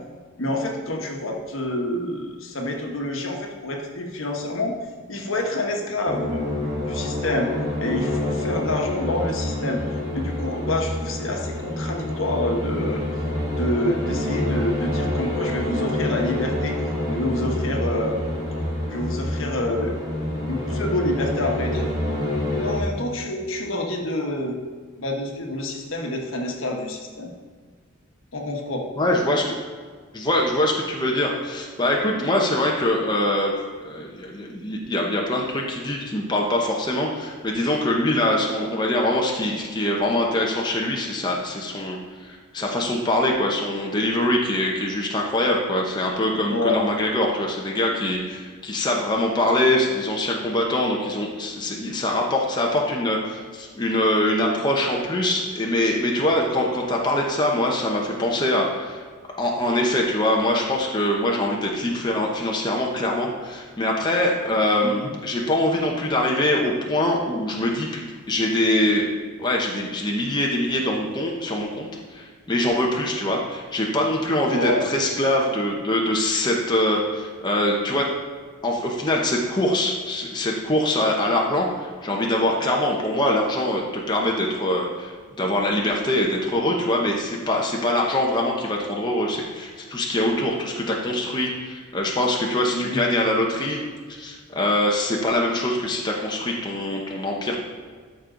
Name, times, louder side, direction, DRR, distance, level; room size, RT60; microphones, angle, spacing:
voice 1, 0.4-4.8 5.1-7.5 7.8-9.8 10.1-13.0 13.6-16.8 17.1-18.2 18.9-20.0 20.4-21.9 22.5-24.6 25.0-27.3 28.3-28.8 46.5-46.8 64.8-65.1 74.5-74.8 92.7-93.0, left 1 dB, 65° left, 1 dB, 1.3 m, -27 dB
sound 1, 6.0-22.8, left 1 dB, 20° right, 1.9 m, -27 dB
voice 2, 29.0-29.6 30.1-33.5 33.8-59.0 59.4-68.0 68.3-69.0 69.4-78.1 78.6-93.8 94.1-97.6, left 1 dB, 20° left, -1 dB, 0.9 m, -23 dB
13.0 x 5.5 x 3.9 m, 1.5 s
head